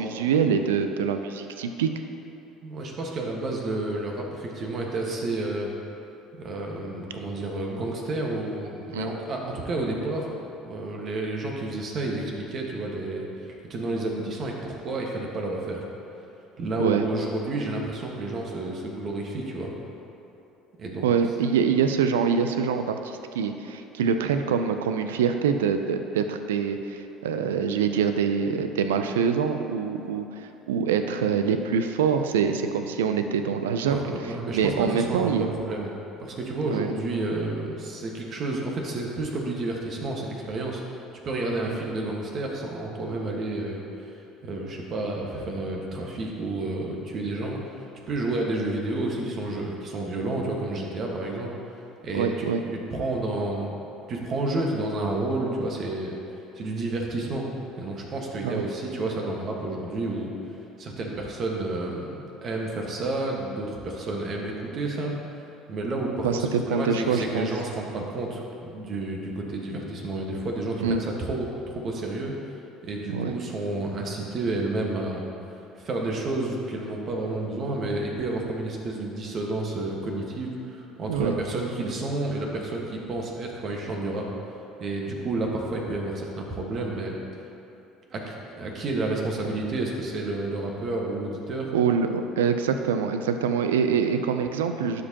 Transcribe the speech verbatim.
visuel et de de la musique typique. Ouais, je pense qu'à la base, le le rap effectivement était assez, heu, hem, comment dire? Heu, gangster ou mais en ah, en tout cas au départ, heu, les les gens qui faisaient ça, ils expliquaient, tu vois, les les tenants et les aboutissants et pourquoi il fallait pas le refaire. Là où Ouais. aujourd'hui, j'ai l'impression que les gens se se glorifient, tu vois? Et donc Ouais, il y a il y a ce genre il y a ce genre d'artistes qui qui le prennent comme comme une fierté de de d'être des, heu, je vais dire des des malfaisants ou ou ou être euh, les plus forts. C'est c'est comme si on était dans la ouais, jungle. ouais, mais je pense Mais pas en que ce même soit temps, un il vrai problème. Parce que tu vois, ouais, aujourd'hui, heu, c'est quelque chose en fait, c'est plus comme du divertissement, c'est l'expérience. Tu peux regarder un film de gangster sans toi-même aller, heu heu, je sais pas, faire, heu, du trafic ou, heu, tuer des gens. Tu peux jouer à des jeux vidéo aussi qui sont jeux qui sont violents, tu vois, comme G T A par exemple et ouais, tu ouais. tu te prends dans tu te prends en jeu, tu es dans un rôle, tu vois, c'est c'est du divertissement et donc je pense qu'il y a Ouais. aussi, tu vois, ça dans le rap aujourd'hui où certaines personnes, heu, aiment faire ça, d'autres personnes aiment écouter ça, mais là où Bah, parfois ça c'est dépend des problématique, choix, je c'est que les gens pense. se rendent pas compte du du côté divertissement. Il y a des fois des gens qui prennent ça Mmh. trop trop au sérieux et du coup Ouais. sont incités elles-mêmes à faire des choses qu'elles n'ont pas vraiment besoin, mais il peut y avoir comme une espèce de dissonance, heu, cognitive entre la Ouais. personne qu'ils sont et la personne qu'ils pensent être quand ils chantent du rap et du coup là, parfois, il peut y avoir certains problèmes, mais à qui à qui est la responsabilité? Est-ce que c'est le le rappeur ou l'auditeur? Ou le exactement, exactement et et et comme exemple,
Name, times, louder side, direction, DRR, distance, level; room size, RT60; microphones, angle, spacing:
voice 1, 0.0-1.9 8.9-9.1 16.8-17.0 21.0-30.4 30.7-34.0 34.5-35.5 36.7-36.9 41.6-41.8 52.1-52.6 58.4-58.7 66.2-67.5 70.8-71.0 73.1-73.3 81.1-81.3 91.7-95.0, right 6 dB, 85° right, 7 dB, 0.4 m, -25 dB
voice 2, 2.6-5.7 6.4-13.3 13.7-15.8 16.6-19.7 20.8-21.1 33.7-35.9 36.2-40.8 41.2-43.8 44.4-47.6 48.1-51.5 52.0-53.7 54.1-56.2 56.5-57.5 57.8-60.3 60.8-62.1 62.4-65.1 65.7-72.3 72.8-75.3 75.8-84.3 84.8-87.2 88.1-91.7, right 2 dB, 50° right, -1 dB, 1.4 m, -30 dB
11.5 x 5.2 x 2.9 m, 2.8 s
hypercardioid pair, 70°, 0 cm